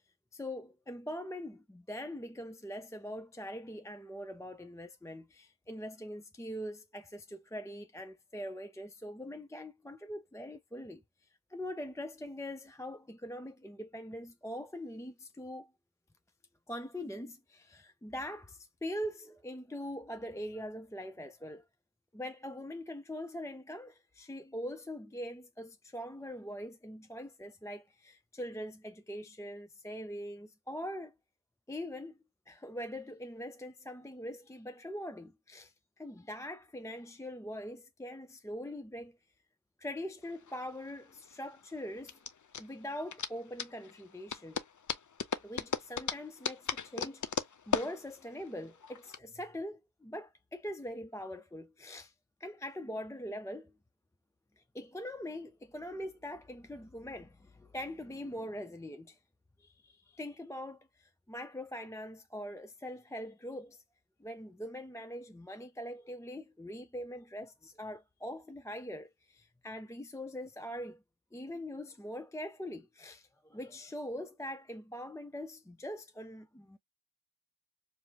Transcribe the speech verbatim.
So, empowerment then becomes less about charity and more about investment, investing in skills, access to credit, and fair wages so women can contribute very fully. And what interesting is how economic independence often leads to confidence that spills into other areas of life as well. When a woman controls her income, she also gains a stronger voice in choices like children's education, savings, or even whether to invest in something risky but rewarding. And that financial voice can slowly break traditional power structures without open confrontation, which sometimes makes the change more sustainable. It's subtle, but it is very powerful. And at a broader level, economic economies that include women tend to be more resilient. Think about microfinance or self help groups. When women manage money collectively, repayment rates are often higher and resources are even used more carefully, which shows that empowerment is just on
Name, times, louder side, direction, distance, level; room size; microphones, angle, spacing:
voice 1, 0.3-15.7 16.7-21.6 22.1-31.1 31.7-32.1 32.5-39.2 39.8-42.2 42.6-44.6 45.4-52.1 52.4-53.7 54.6-59.2 59.6-63.8 64.2-71.0 71.3-76.8, equal, 10° left, 0.4 m, -42 dB
sound 1, 40.3-49.2, left 7 dB, 45° left, 0.6 m, -38 dB
5.0 x 2.0 x 2.9 m
wide cardioid pair, 100°, 42 cm